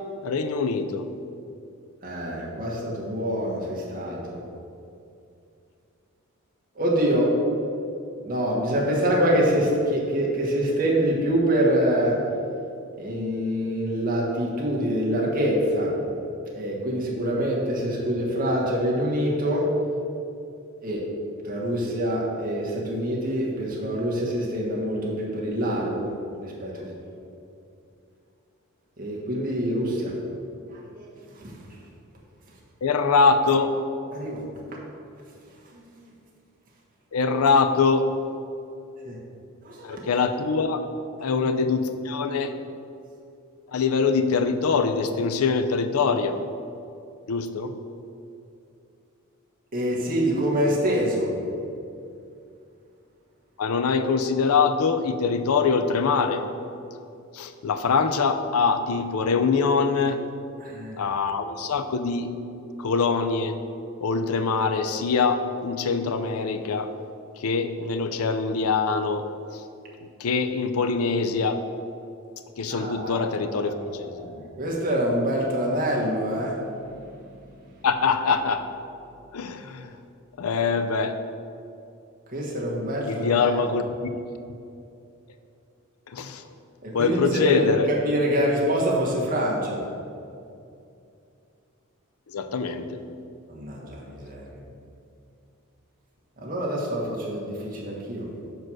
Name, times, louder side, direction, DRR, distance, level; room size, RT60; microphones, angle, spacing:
voice 1, 0.2-1.1 32.8-33.7 37.1-38.1 39.8-40.8 41.2-42.5 43.7-46.4 47.3-47.7 53.6-56.4 57.3-60.2 61.0-62.3 62.8-63.5 64.0-66.9 67.4-69.2 70.0-71.6 72.6-74.3 77.8-78.6 79.3-79.9 80.4-81.1 83.1-84.1 86.1-86.4 86.9-87.9 92.3-92.8, left 4 dB, 85° left, 8 dB, 0.5 m, -23 dB
voice 2, 2.0-4.4 6.8-7.3 8.2-12.2 13.0-15.9 16.5-19.7 20.8-21.0 21.4-26.1 26.4-26.9 29.0-30.1 30.9-31.1 31.4-31.5 34.1-34.4 35.7-35.8 39.0-39.2 39.6-40.0 41.2-41.4 49.7-51.3 60.6-61.0 72.7-73.3 73.6-76.6 82.3-83.5 86.8-89.8 93.5-94.5 96.4-98.3, equal, 40° right, -4 dB, 1.4 m, -25 dB
6.0 x 4.6 x 6.2 m, 2.6 s
head